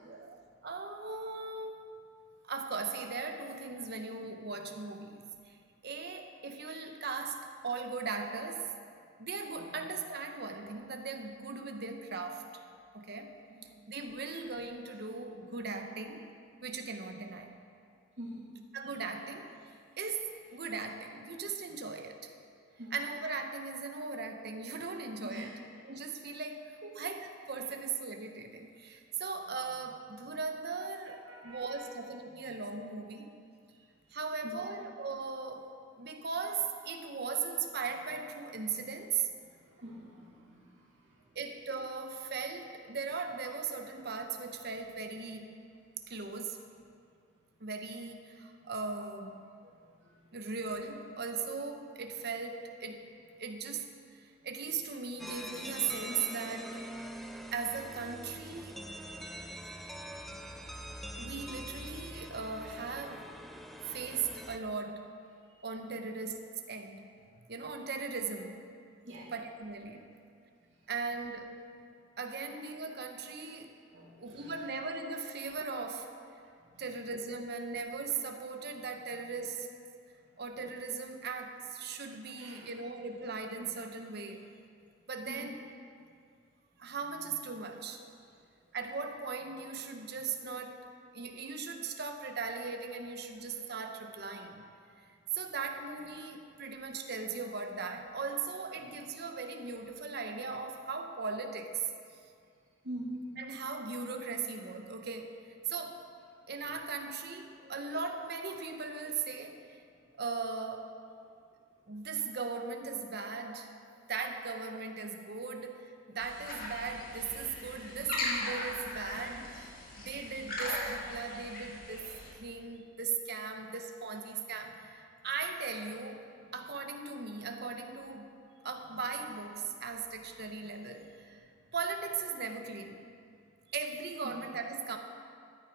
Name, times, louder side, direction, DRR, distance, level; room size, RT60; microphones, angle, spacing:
voice 1, 0.0-2.0 2.4-5.6 5.8-8.7 9.2-12.6 12.9-13.4 13.9-16.3 16.6-17.6 18.7-22.3 22.9-25.6 25.8-27.2 27.5-33.3 34.1-35.7 36.0-39.3 41.3-45.6 46.1-46.6 47.6-49.5 50.3-53.1 53.4-56.9 57.5-58.9 61.2-63.3 63.8-65.1 65.6-67.1 67.5-68.7 69.3-70.1 70.9-71.6 72.2-73.8 74.2-76.2 76.8-79.7 80.4-84.5 85.1-85.7 86.8-88.0 88.7-94.7 95.3-101.9 103.4-106.1 106.5-109.8 110.2-110.9 111.9-113.8 114.1-119.7 120.0-126.2 126.5-128.3 128.6-131.4 131.7-133.0 133.7-135.0, right 5 dB, 55° right, 5 dB, 0.9 m, -38 dB
voice 2, 18.2-18.5 22.8-22.9 25.2-25.5 26.8-26.9 31.3-31.9 34.4-34.6 39.6-41.2 49.6-50.1 65.5-65.6 65.9-66.0 69.1-69.3 73.9-74.5 76.7-76.8 82.3-82.7 85.3-85.5 102.8-103.2 107.6-107.7 131.5-131.6 134.2-134.4, right 1 dB, 85° right, -5 dB, 2.4 m, -45 dB
sound 1, 55.2-64.6, equal, ahead, 0.4 m, -44 dB
sound 2, 116.2-122.3, left 1 dB, 50° left, 1.9 m, -39 dB
13.0 x 8.8 x 4.7 m, 2.3 s
head